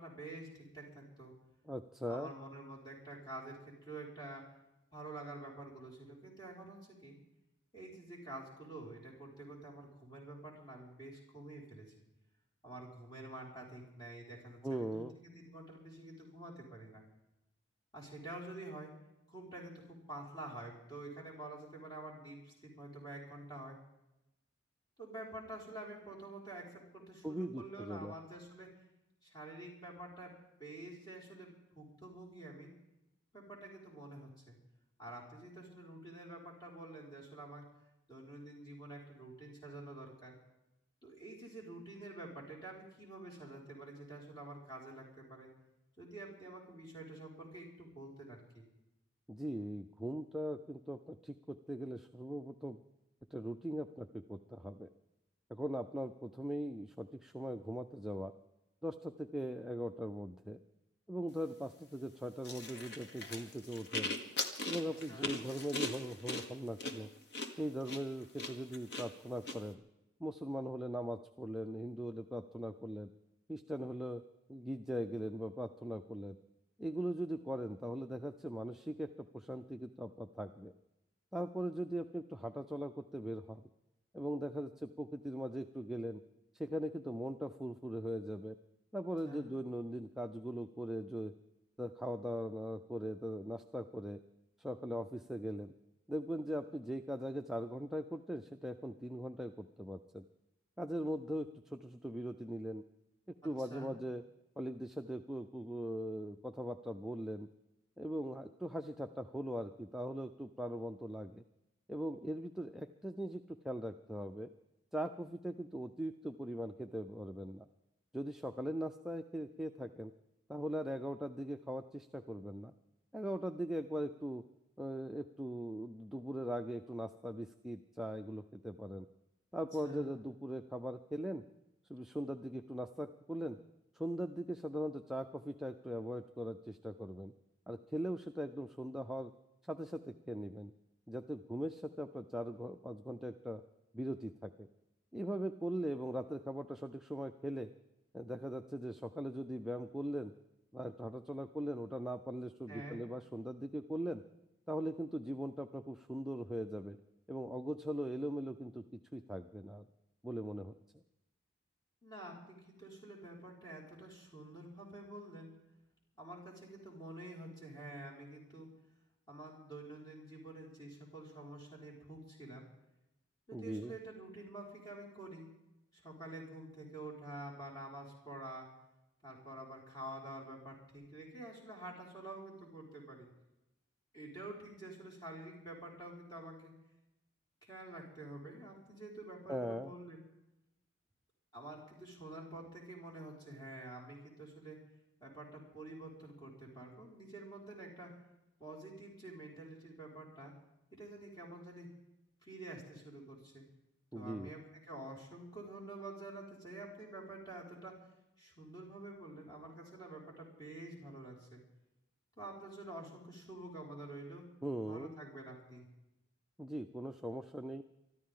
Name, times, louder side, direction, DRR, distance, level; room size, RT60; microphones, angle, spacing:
voice 1, 0.0-1.3 2.1-4.5 4.9-7.2 7.7-11.9 12.6-17.0 17.9-18.9 19.3-23.8 25.0-28.7 29.2-30.3 30.6-32.7 33.3-34.5 35.0-37.6 38.1-40.4 41.0-45.5 46.0-48.6 65.1-65.3 89.2-89.5 103.6-103.9 129.8-130.1 152.7-153.0 162.0-165.5 166.2-168.7 169.3-172.7 173.5-175.5 175.9-178.7 179.2-183.3 184.1-186.7 187.6-190.2 191.5-194.8 195.2-198.1 198.6-200.5 200.9-201.9 202.4-203.7 204.1-208.0 208.4-211.6 212.4-214.4 214.9-215.9, right 2 dB, 20° left, -3 dB, 5.2 m, -49 dB
voice 2, 1.6-2.3 14.6-15.1 27.2-28.1 49.3-52.8 53.3-54.9 55.5-58.3 58.8-60.6 61.1-64.1 64.7-67.1 67.6-69.8 70.2-73.1 73.5-74.2 74.5-76.4 76.8-80.7 81.3-83.6 84.1-86.2 86.5-88.6 88.9-91.3 91.8-94.2 94.6-95.7 96.1-100.2 100.8-102.8 103.4-104.2 104.6-107.5 108.0-111.4 111.9-114.5 114.9-117.7 118.1-120.1 120.5-122.7 123.1-124.4 124.8-129.1 129.5-131.4 131.9-133.6 133.9-137.3 137.7-139.3 139.7-140.7 141.1-143.6 143.9-144.7 145.1-147.7 148.1-150.3 150.7-154.2 154.7-157.0 157.3-158.8 159.1-159.9 160.2-161.0 173.5-173.9 189.5-189.9 204.1-204.5 214.6-215.2 216.6-217.8, equal, ahead, 5 dB, 0.4 m, -40 dB
sound 1, 62.4-69.6, left 2 dB, 55° left, 1.7 m, -40 dB
24.5 x 13.0 x 3.8 m, 0.90 s
head